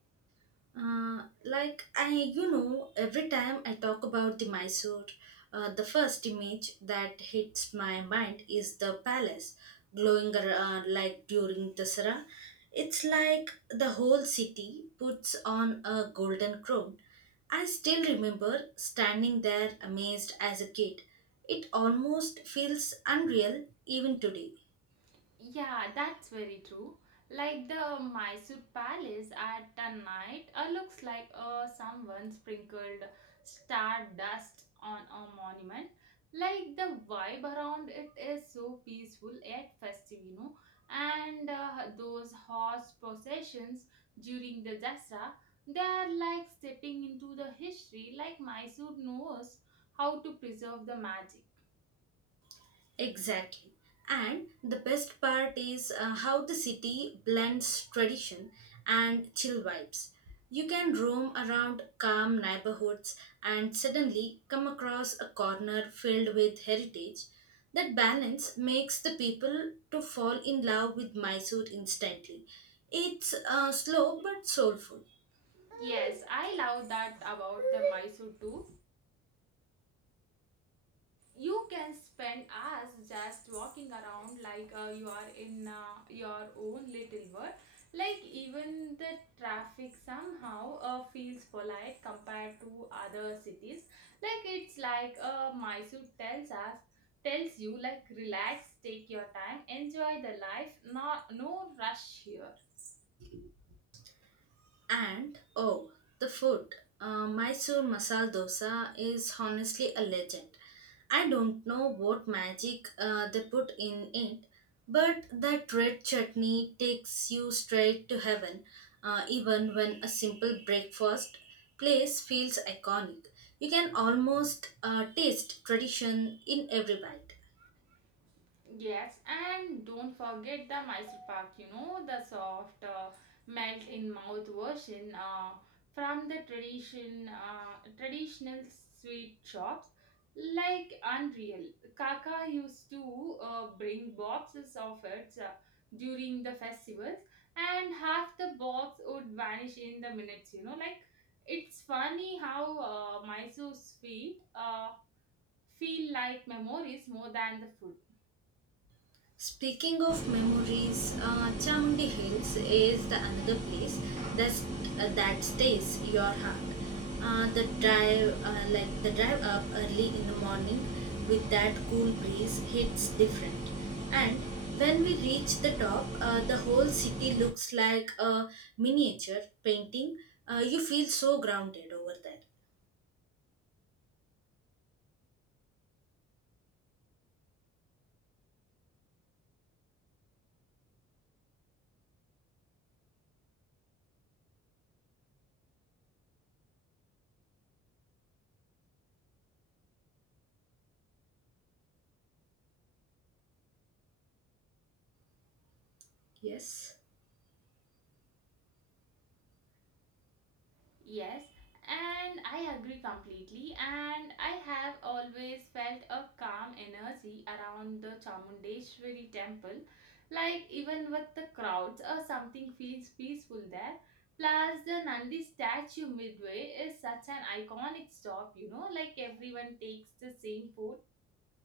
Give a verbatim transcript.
Uh, like I, you know, every time I talk about the Mysore, uh, the first image that hits my mind is the palace glowing around like during Dasara. It's like the whole city puts on a golden crown. I still remember standing there amazed as a kid. It almost feels unreal even today. Yeah, that's very true. Like the Mysore Palace at a night uh, looks like uh, someone sprinkled star dust on a monument. Like the vibe around it is so peaceful yet festive, you know. And uh, those horse processions during the Dasra, they are like stepping into the history, like Mysore knows how to preserve the magic. Exactly. And the best part is uh, how the city blends tradition and chill vibes. You can roam around calm neighborhoods and suddenly come across a corner filled with heritage. That balance makes the people to fall in love with Mysore instantly. It's uh, slow but soulful. Yes, I love that about the Mysore too. You can spend hours just walking around like uh, you are in uh, your own little world. Like even the traffic somehow uh, feels polite compared to other cities. Like it's like uh, Mysore tells us tells you like relax, take your time, enjoy the life, not no rush here. And oh, the food. Uh, Mysore masala dosa is honestly a legend. I don't know what magic uh, they put in it, but that red chutney takes you straight to heaven, uh, even when a simple breakfast place feels iconic. You can almost uh, taste tradition in every bite. Yes, and don't forget the Mysore Pak, you know, the soft uh, melt in mouth version uh, from the tradition uh, traditional sweet shops. Like unreal. Kaka used to uh, bring boxes of it uh, during the festivals, and half the box would vanish in the minutes, you know. Like it's funny how uh, Mysore sweet uh, feel like memories more than the food. Speaking of memories, uh, Chamundi Hills is the another place that's, uh, that stays your heart. Uh, the drive, uh, like the drive up early in the morning with that cool breeze hits different. And when we reach the top, uh, the whole city looks like a miniature painting. Uh, you feel so grounded over there. Yes. Yes, and I agree completely. And I have always felt a calm energy around the Chamundeshwari temple. Like, even with the crowds, or something feels peaceful there. Plus, the Nandi statue midway is such an iconic stop, you know, like everyone takes the same photo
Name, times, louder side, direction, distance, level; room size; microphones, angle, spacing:
voice 1, 0.7-16.9 17.5-20.9 21.5-24.5 53.0-53.5 54.1-60.1 60.5-67.2 67.7-72.6 72.9-75.0 104.9-105.3 105.6-105.9 106.2-106.6 107.0-114.4 114.9-121.5 121.8-124.6 124.8-127.2 159.4-164.6 165.0-174.5 174.7-180.2 180.5-182.4 206.4-206.9, right 7 dB, 65° right, 0.9 m, -32 dB
voice 2, 25.4-34.5 34.8-43.8 44.2-45.4 45.7-49.5 49.9-51.4 75.5-78.7 81.3-96.8 97.2-102.6 103.3-103.5 128.6-145.6 145.9-151.0 151.5-155.0 155.8-158.0 211.1-224.0 224.4-231.0, right 5 dB, 90° right, 0.9 m, -40 dB
sound 1, 160.1-177.5, right 1 dB, 25° right, 1.3 m, -37 dB
3.0 x 2.7 x 2.7 m
cardioid pair, 90°, 30 cm